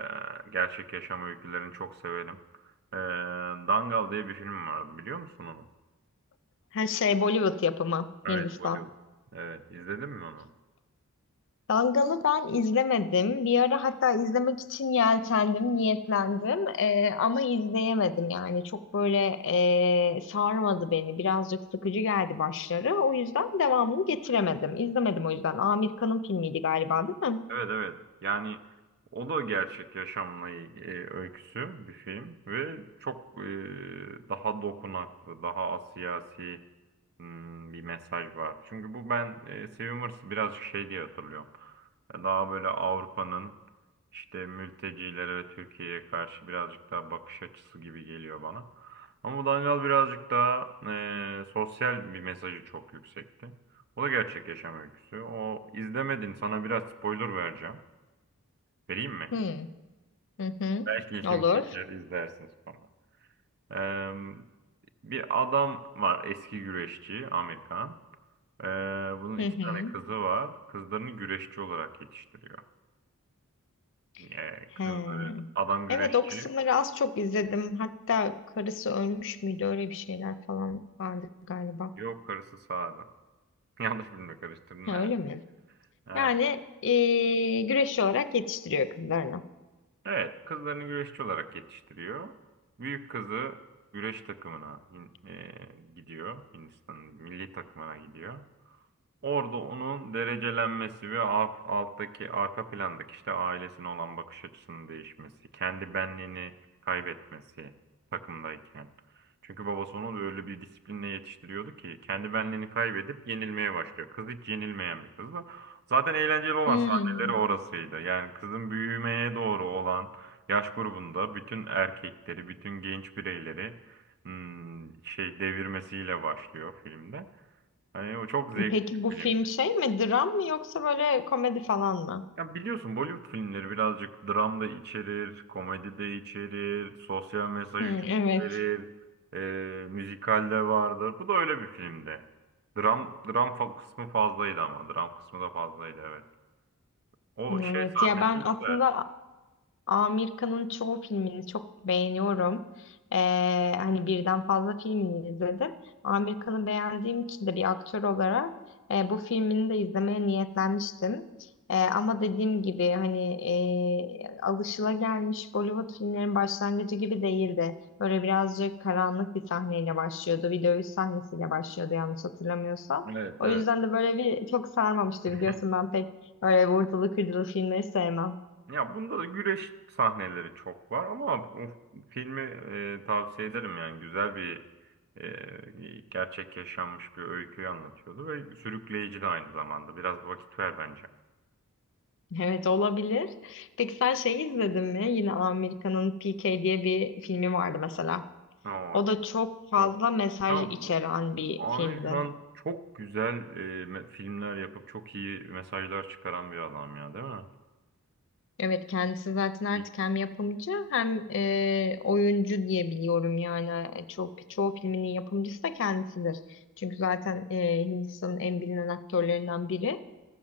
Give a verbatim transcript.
Ee, gerçek yaşam öykülerini çok severim. Ee, Dangal diye bir film vardı, biliyor musun onu? Her şey Bollywood yapımı Evet, Hindistan. Bollywood. Evet, izledin mi onu? Dangal'ı ben izlemedim. Bir ara hatta izlemek için yeltendim, niyetlendim. Ee, ama izleyemedim yani. Çok böyle e, sarmadı beni. Birazcık sıkıcı geldi başları. O yüzden devamını getiremedim. İzlemedim o yüzden. Amir Khan'ın filmiydi galiba, değil mi? Evet, evet. Yani o da gerçek yaşamla e, öyküsü bir film ve çok e, daha dokunaklı, daha asiyasi hmm, bir mesaj var. Çünkü bu ben e, Swimmers birazcık şey diye hatırlıyorum. Daha böyle Avrupa'nın işte mültecilere ve Türkiye'ye karşı birazcık daha bakış açısı gibi geliyor bana. Ama bu Dangal birazcık daha e, sosyal bir mesajı çok yüksekti. O da gerçek yaşam öyküsü. O izlemedin, sana biraz spoiler vereceğim. Vereyim mi? Hmm. Hı hı. Belki ilgini Olur. çeker, izlersin sonra. Ee, bir adam var, eski güreşçi, Amerikan. Ee, bunun Hı iki tane hı. kızı var. Kızlarını güreşçi olarak yetiştiriyor. Ee, kızları, He. adam Evet, o güreşçi. kısımları az çok izledim. Hatta karısı ölmüş müydü? Öyle bir şeyler falan vardı galiba. Yok, karısı sağdı. Yanlış filmle karıştırdın Ha, öyle herhalde. mi? Evet. Yani eee güreşçi olarak yetiştiriyor kızlarını. Evet, kızlarını güreşçi olarak yetiştiriyor. Büyük kızı güreş takımına e, gidiyor. Hindistan'ın milli takımına gidiyor. Orada onun derecelenmesi ve alt- alttaki arka plandaki işte ailesine olan bakış açısının değişmesi, kendi benliğini kaybetmesi takımdayken. Çünkü babası onu da öyle bir disiplinle yetiştiriyordu ki kendi benliğini kaybedip yenilmeye başlıyor. Kız hiç yenilmeyen bir kızdı. Zaten eğlenceli olan sahneleri Hmm. orasıydı. Yani kızın büyümeye doğru olan yaş grubunda bütün erkekleri, bütün genç bireyleri hmm, şey devirmesiyle başlıyor filmde. Hani o çok zevkli Peki bu bir film. film şey mi? Dram mı yoksa böyle komedi falan mı? Ya biliyorsun, Bollywood filmleri birazcık dram da içerir, komedi de içerir, sosyal mesajı Hmm, çok evet. verir, e, müzikal de vardır. Bu da öyle bir filmdi. Dram, dram fa- kısmı fazlaydı ama. Dram kısmı da fazlaydı, evet. O şey Evet ya, ben sahnesi güzel. aslında Amerika'nın çoğu filmini çok beğeniyorum. Ee, hani birden fazla filmini izledim. Amerika'nı beğendiğim için de bir aktör olarak e, bu filmini de izlemeye niyetlenmiştim. E, ama dediğim gibi hani e, alışılagelmiş Bollywood filmlerin başlangıcı gibi değildi. Böyle birazcık karanlık bir sahneyle başlıyordu. Bir dövüş sahnesiyle başlıyordu yanlış hatırlamıyorsam. Evet, O evet. yüzden de böyle bir çok sarmamıştı, biliyorsun ben pek öyle vurdulu kırdılı filmleri sevmem. Ya bunda da güreş sahneleri çok var ama o filmi e, tavsiye ederim, yani güzel bir e, gerçek yaşanmış bir öyküyü anlatıyordu ve sürükleyici de aynı zamanda. Biraz vakit ver bence. Evet, olabilir. Peki sen şey izledin mi? Yine Amerika'nın P K diye bir filmi vardı mesela. O O da çok çok fazla mesaj ya, içeren bir filmdi. Amerikan çok güzel e, me- filmler yapıp çok iyi mesajlar çıkaran bir adam ya, değil mi? Evet, kendisi zaten artık hem yapımcı hem e, oyuncu diye biliyorum yani. Çok çoğu filminin yapımcısı da kendisidir. Çünkü zaten e, Hindistan'ın en bilinen aktörlerinden biri.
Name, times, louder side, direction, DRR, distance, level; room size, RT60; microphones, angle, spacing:
voice 1, 0.0-2.4 2.9-5.6 8.2-8.9 9.3-10.5 27.5-28.6 29.1-36.6 37.2-43.5 44.1-53.6 54.0-57.8 58.9-59.3 60.9-61.4 61.7-62.3 62.7-62.8 63.7-64.4 65.0-67.9 68.6-72.2 74.2-76.5 82.0-82.4 82.7-83.0 83.8-85.1 86.1-86.3 90.0-92.3 92.8-93.6 93.9-98.4 99.2-106.5 106.8-107.7 108.1-108.9 109.4-124.0 124.2-127.3 127.9-128.7 129.1-129.3 132.4-138.0 138.4-138.8 139.3-142.2 142.8-146.2 147.4-148.8 173.1-173.6 175.3-175.6 178.7-184.6 185.2-191.1 198.6-199.0 199.8-199.9 200.5-200.9 201.6-207.5 209.8-209.9, right 5 dB, 50° right, 9 dB, 0.6 m, -33 dB
voice 2, 6.7-8.8 11.7-27.4 59.3-59.7 60.4-60.9 61.2-61.7 69.4-69.9 74.2-74.3 74.8-75.5 75.9-81.9 84.9-85.4 86.1-89.4 116.7-117.3 128.6-132.2 137.8-138.4 147.5-149.0 149.9-152.6 153.1-155.7 156.0-158.5 158.9-161.2 161.7-173.1 173.4-176.1 176.4-178.4 192.3-198.2 198.9-202.2 208.6-216.4 216.8-220.0, left 5 dB, 60° left, 14 dB, 0.5 m, -28 dB
14.5 x 6.4 x 7.3 m, 1.1 s
head